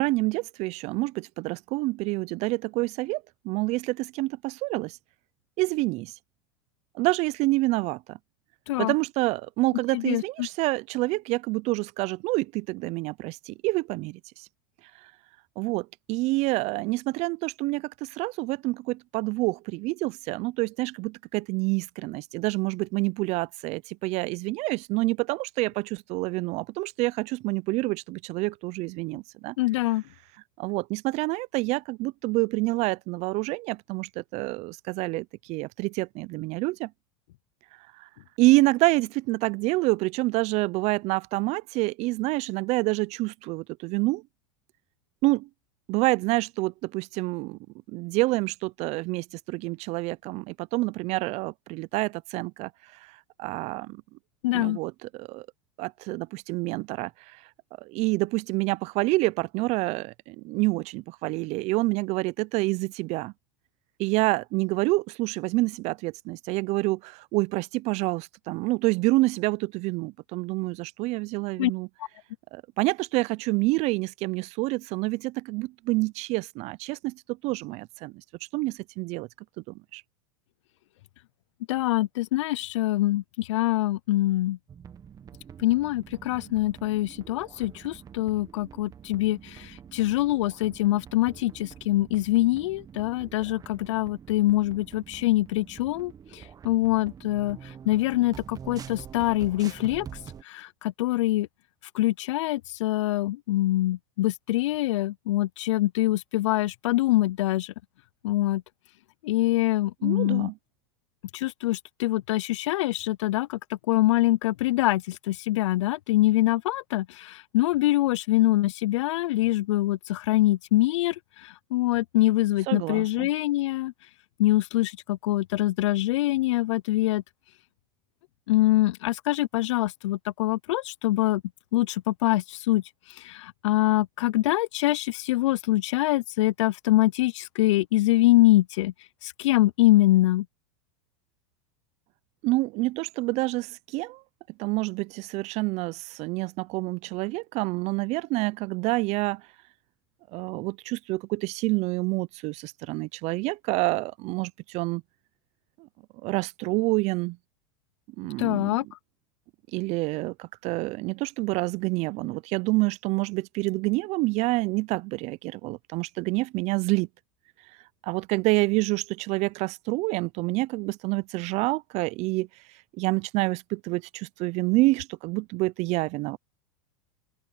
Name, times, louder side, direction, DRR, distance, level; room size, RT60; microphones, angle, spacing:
voice 1, 0.0-5.0 5.6-6.1 6.9-8.2 8.8-14.5 15.6-29.5 30.6-36.9 38.0-38.1 38.4-44.2 45.2-45.5 45.9-47.6 47.9-52.7 53.4-54.0 54.5-55.5 55.8-57.1 57.8-63.3 64.0-71.9 72.5-78.1 78.5-79.3 79.7-80.0 110.0-110.5 122.7-123.3 142.4-144.2 144.6-149.4 150.3-155.0 155.8-155.9 156.2-157.4 158.2-158.8 159.7-167.1 168.0-172.5 173.0-176.4, right 22 dB, 45° right, 0.6 m, -27 dB
voice 2, 9.9-10.5 29.6-30.0 54.4-54.8 71.6-71.7 81.7-84.6 85.6-96.1 96.6-97.6 97.9-100.1 100.5-101.5 101.9-107.7 108.2-108.6 109.2-110.5 111.3-113.6 113.9-121.1 121.4-123.9 124.4-127.2 128.5-131.4 131.7-132.8 133.2-138.9 139.2-140.5 158.4-158.8, left 16 dB, 80° left, 0.5 m, -24 dB
sound 1, 84.7-100.4, right 8 dB, 25° right, 1.3 m, -46 dB
open air
supercardioid pair, 120°, 15 cm